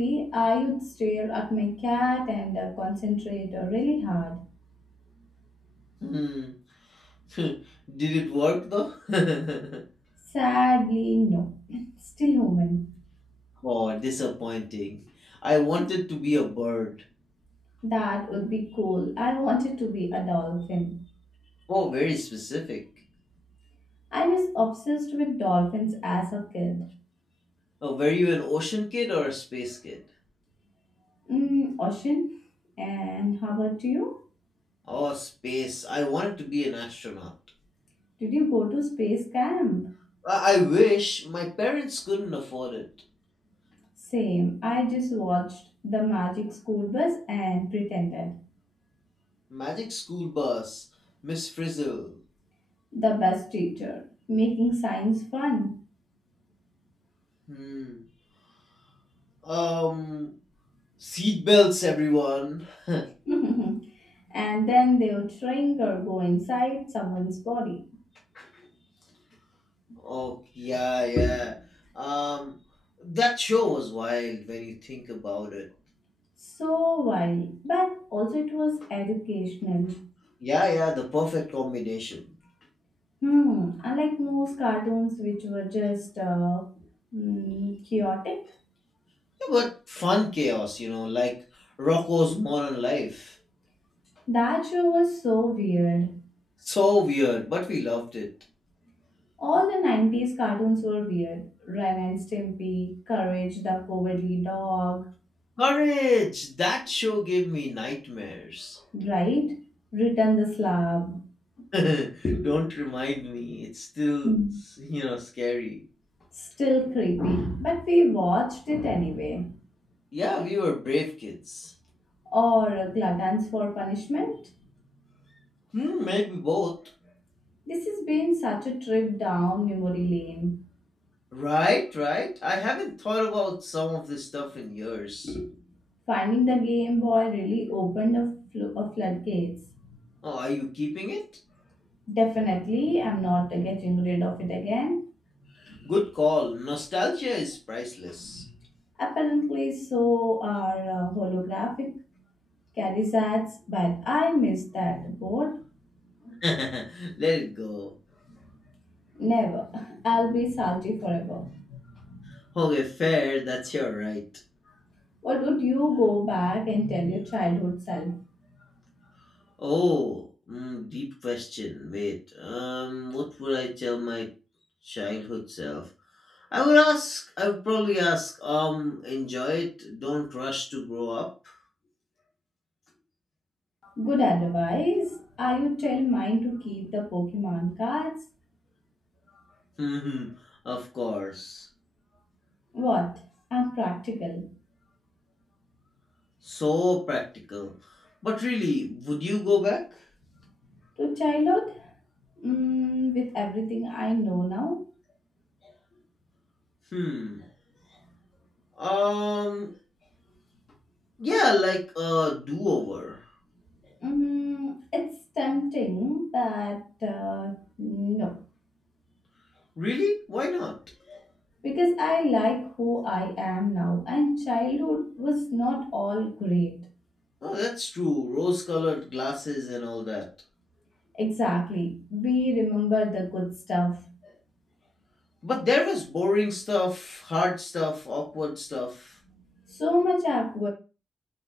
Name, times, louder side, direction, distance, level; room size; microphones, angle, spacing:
voice 1, 0.0-4.4 10.3-11.9 12.2-13.0 17.8-21.1 24.1-26.9 31.3-32.3 32.8-34.2 38.2-39.9 44.1-48.4 52.9-55.8 63.3-63.8 64.3-67.8 76.6-80.1 83.2-86.7 87.1-88.4 94.3-96.3 99.4-105.0 108.9-109.6 109.9-111.2 114.2-114.6 116.4-119.6 122.3-124.4 127.7-130.6 136.1-139.6 142.1-145.0 145.6-145.8 148.2-148.3 149.0-152.0 152.8-155.6 156.3-156.4 159.1-161.8 162.0-162.3 165.2-168.2 183.8-188.2 192.7-194.5 201.0-201.9 202.4-204.8 214.0-218.4 221.6-226.8 231.1-234.0 239.7-240.7, left 1 dB, 80° left, 1.3 m, -26 dB
voice 2, 6.0-6.5 7.3-7.5 7.9-9.8 13.6-16.9 21.7-22.8 27.8-30.0 34.9-37.3 40.2-42.8 49.5-50.8 51.2-52.2 57.5-58.0 59.4-60.3 61.0-63.0 68.3-68.5 70.0-71.6 71.9-72.5 73.0-75.6 80.4-82.2 87.5-87.6 89.4-91.3 91.8-93.3 96.6-98.3 105.6-108.8 111.7-114.3 114.8-115.8 120.1-121.7 125.7-126.8 131.3-135.6 140.2-141.2 145.8-148.4 156.4-157.9 162.5-164.2 169.6-174.3 174.8-175.8 176.5-181.3 189.8-190.3 190.6-191.7 196.4-197.7 198.2-199.8 206.9-207.4 208.8-209.7 211.2-213.2 219.8-220.7 221.0-221.2 227.4-230.3 235.4-239.1, left 3 dB, 55° left, 1.0 m, -27 dB
3.9 x 2.4 x 2.7 m
wide cardioid pair, 115°, 0 cm